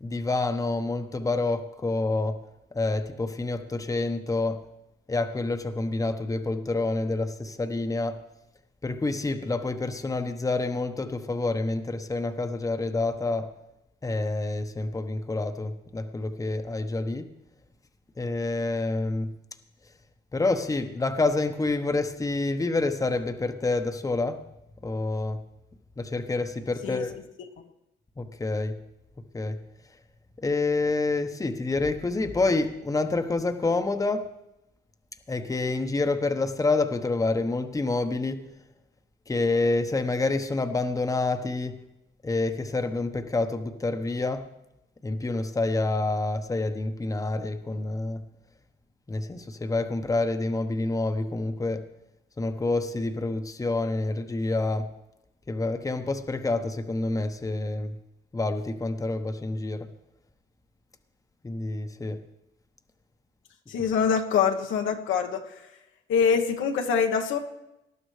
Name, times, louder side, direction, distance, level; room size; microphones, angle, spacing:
voice 1, 0.0-2.4 2.7-4.6 5.1-8.2 8.8-13.5 14.0-17.3 18.2-19.3 20.3-24.4 24.8-25.4 26.0-27.2 28.2-28.8 29.3-29.6 30.4-34.3 35.3-38.4 39.3-41.8 42.2-44.5 45.0-48.2 49.1-51.9 52.4-54.9 55.5-57.9 58.3-59.9 61.4-62.2, left 3 dB, 15° left, 0.9 m, -28 dB
voice 2, 63.7-65.4 66.1-67.4, left 6 dB, 85° left, 1.3 m, -24 dB
19.0 x 11.5 x 3.3 m
cardioid pair, 90°, 20 cm